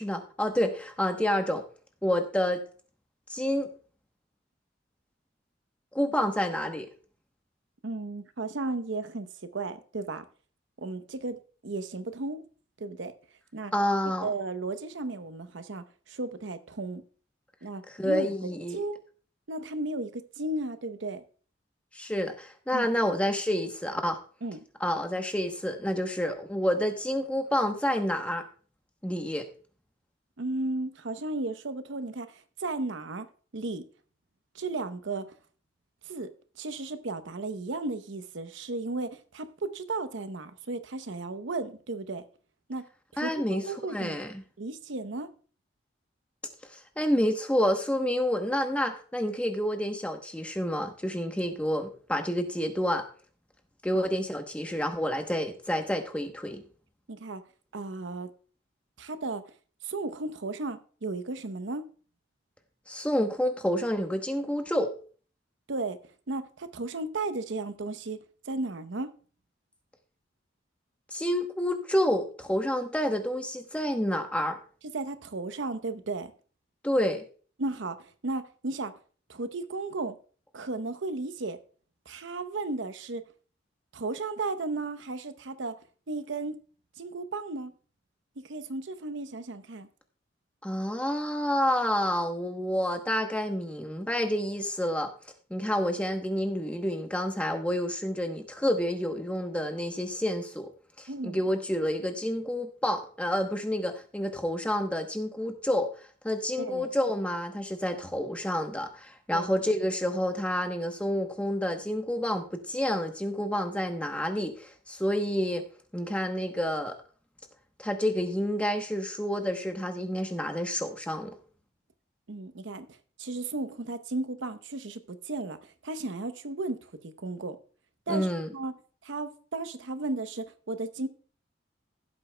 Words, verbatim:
是的，哦，对，啊，第二种，我的金箍棒在哪里？嗯，好像也很奇怪，对吧？我们这个也行不通，对不对？那这啊，个逻辑上面我们好像说不太通。那因可为我的金，以，那它没有一个金啊，对不对？是的。那嗯那我再试一次啊，嗯，啊，我再试一次，那就是我的金箍棒在哪里？嗯，好像也说不通。你看，在哪儿里这两个字其实是表达了一样的意思，是因为他不知道在哪儿，所以他想要问，对不对？那从哎，没错，这个会怎么哎。理解呢？哎，没错，说明我那那那你可以给我点小提示吗？就是你可以给我把这个阶段给我点小提示，然后我来再再再推一推。你看，呃，他的孙悟空头上有一个什么呢？孙悟空头上有个金箍咒，对，那他头上戴的这样东西在哪儿呢？金箍咒头上戴的东西在哪儿？是在他头上，对不对？对，那好，那你想，土地公公可能会理解，他问的是头上戴的呢，还是他的那一根金箍棒呢？你可以从这方面想想看。啊，我大概明白这意思了。你看，我先给你捋一捋，你刚才我有顺着你特别有用的那些线索，你给嗯我举了一个金箍棒，呃，呃不是那个那个头上的金箍咒，它的金箍对咒嘛，它是在头上的。然对，后这个时候，他那个孙悟空的金箍棒不见了，金箍棒在哪里？所以你看那个。他这个应该是说的是他应该是拿在手上了。嗯，你看，其实孙悟空他金箍棒确实是不见了，他想要去问土地公公，但是嗯，呢，他当时他问的是我的金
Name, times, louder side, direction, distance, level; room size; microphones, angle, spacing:
voice 1, 0.0-1.6 2.0-2.6 3.3-3.7 5.9-6.9 13.7-14.3 17.9-18.8 21.9-24.2 24.8-28.4 29.0-29.5 43.2-43.6 43.9-44.4 46.7-53.0 53.8-56.6 62.9-64.9 71.1-74.6 76.8-77.2 90.6-95.1 95.5-100.7 101.0-105.9 106.2-115.6 115.9-117.0 117.8-121.3 128.1-128.5, equal, 5° left, 0.9 m, -29 dB
voice 2, 7.8-10.2 10.8-12.4 12.8-13.1 13.5-13.7 14.2-17.0 17.6-19.0 19.5-21.2 22.7-22.9 24.4-24.6 30.4-33.3 33.5-33.8 34.5-35.3 36.1-36.3 36.6-42.2 42.7-42.8 43.1-44.2 44.6-45.3 53.9-54.0 57.1-57.4 57.7-58.3 59.0-59.4 59.8-61.9 65.7-66.0 66.3-68.2 68.5-69.1 74.8-76.3 77.6-78.9 79.3-80.2 80.5-81.6 82.1-83.2 83.9-85.8 86.1-86.6 87.0-87.7 88.4-89.9 101.1-101.4 106.6-106.9 109.3-109.5 122.3-127.6 128.1-128.7 129.0-131.1, right 2 dB, 75° right, 0.8 m, -34 dB
16.0 x 7.9 x 2.2 m
head